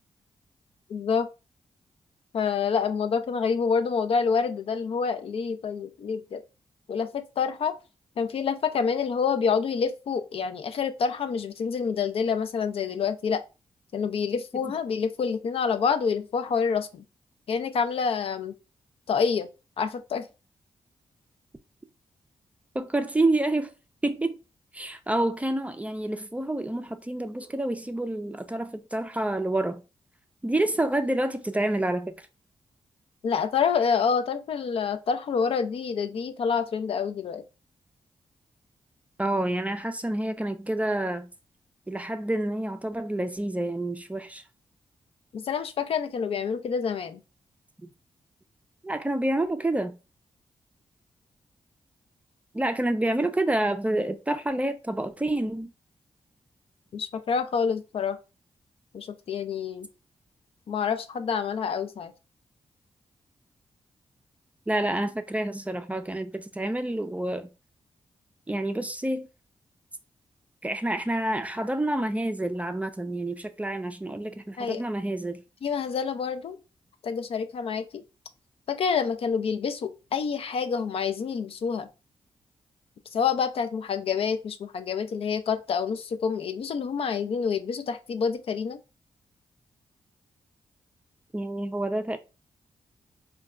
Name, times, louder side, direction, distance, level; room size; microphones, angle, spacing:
voice 1, 0.9-1.3 2.3-6.4 6.9-7.7 8.2-13.4 13.9-17.0 17.5-18.5 19.1-19.5 19.8-20.3 33.2-37.4 45.3-47.2 56.9-58.2 58.9-59.9 60.7-62.1 74.6-74.8 75.6-76.6 77.0-78.0 78.7-81.9 83.1-88.8, left 6 dB, 65° left, 0.4 m, -27 dB
voice 2, 22.7-23.7 24.0-24.4 24.7-29.8 30.4-32.1 39.2-41.3 41.9-44.4 47.8-47.9 48.8-49.9 52.5-55.7 64.7-67.5 68.5-69.3 70.6-75.4 91.3-92.2, right 1 dB, 15° right, 0.4 m, -28 dB
3.9 x 2.2 x 2.3 m
cardioid pair, 65°, 11 cm